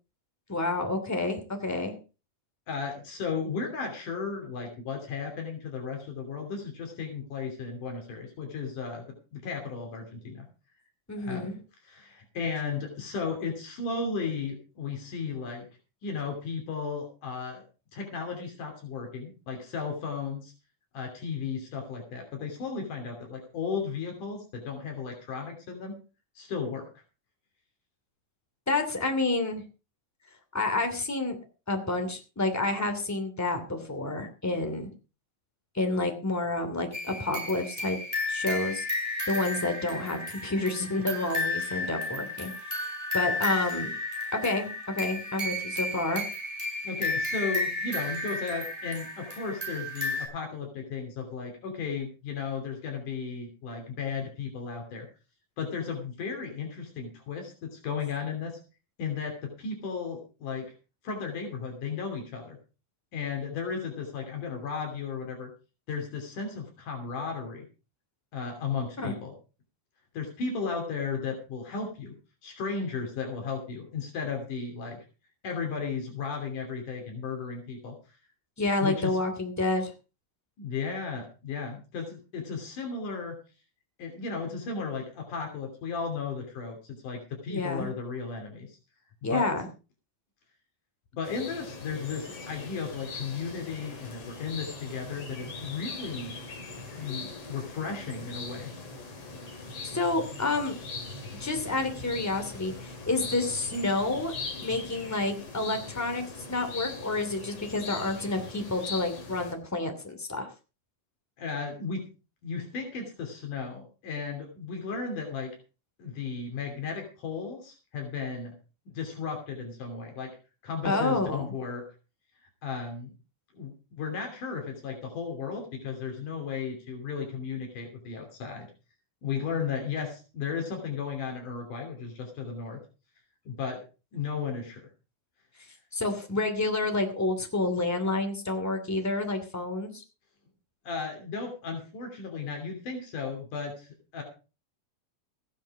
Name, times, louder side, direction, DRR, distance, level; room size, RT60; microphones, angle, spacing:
voice 1, 0.5-1.9 11.1-11.6 28.7-29.6 30.5-31.4 31.7-34.9 35.7-38.0 38.3-38.9 39.3-43.9 44.3-46.2 69.0-69.1 78.6-79.9 87.5-87.9 89.2-89.7 99.8-100.8 101.4-104.3 104.6-106.2 106.5-110.5 120.8-121.4 135.9-140.0, left 2 dB, 5° left, 6 dB, 2.2 m, -29 dB
voice 2, 2.7-9.1 9.3-10.5 11.2-11.6 11.8-15.7 16.0-17.6 17.9-20.5 20.9-26.0 26.4-26.9 46.8-55.1 55.6-58.6 59.0-60.7 61.0-62.6 63.1-65.5 65.9-67.7 68.3-69.3 70.1-72.2 72.4-75.0 75.4-78.0 78.8-79.2 80.6-83.4 84.0-88.8 89.2-89.5 91.1-96.4 96.9-98.7 111.4-112.1 112.4-115.6 116.0-118.6 118.9-120.4 120.6-121.8 122.6-123.1 123.5-128.7 129.2-132.8 133.5-133.8 134.1-134.9 140.9-144.2, left 5 dB, 80° left, 2 dB, 4.5 m, -35 dB
sound 1, 36.9-50.3, left 2 dB, 10° right, 7.8 m, -33 dB
sound 2, 91.2-109.5, left 3 dB, 50° left, 3.9 m, -41 dB
15.5 x 10.5 x 4.9 m, 0.33 s
omnidirectional pair, 3.6 m